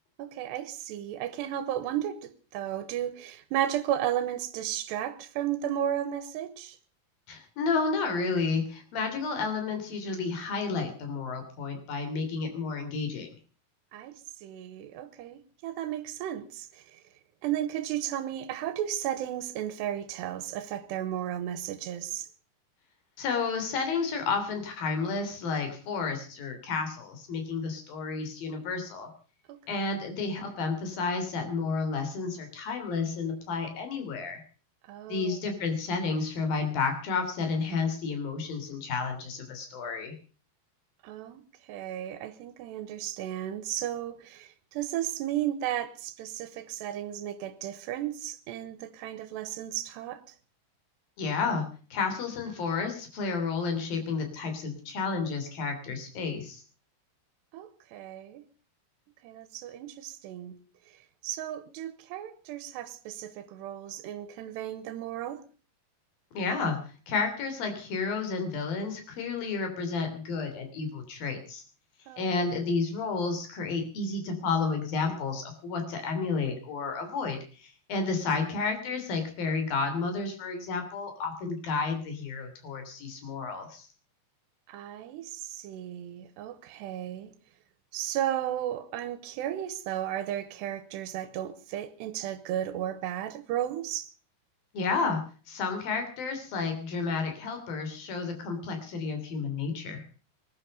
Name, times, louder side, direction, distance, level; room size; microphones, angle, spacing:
voice 1, 0.2-6.8 13.9-17.0 17.4-22.3 29.5-29.9 34.8-35.4 41.0-41.4 41.7-50.4 57.5-58.4 59.2-60.6 60.9-61.0 61.2-65.4 72.1-72.3 78.0-78.2 84.7-87.3 87.9-94.1, right 11 dB, 90° right, 3.1 m, -34 dB
voice 2, 7.3-13.3 23.2-29.1 29.7-34.4 35.1-40.1 51.2-51.6 51.9-56.6 66.3-66.8 67.1-71.6 72.2-83.9 94.7-95.2 95.5-100.0, left 4 dB, 60° left, 4.7 m, -31 dB
19.5 x 12.5 x 5.3 m
omnidirectional pair, 4.8 m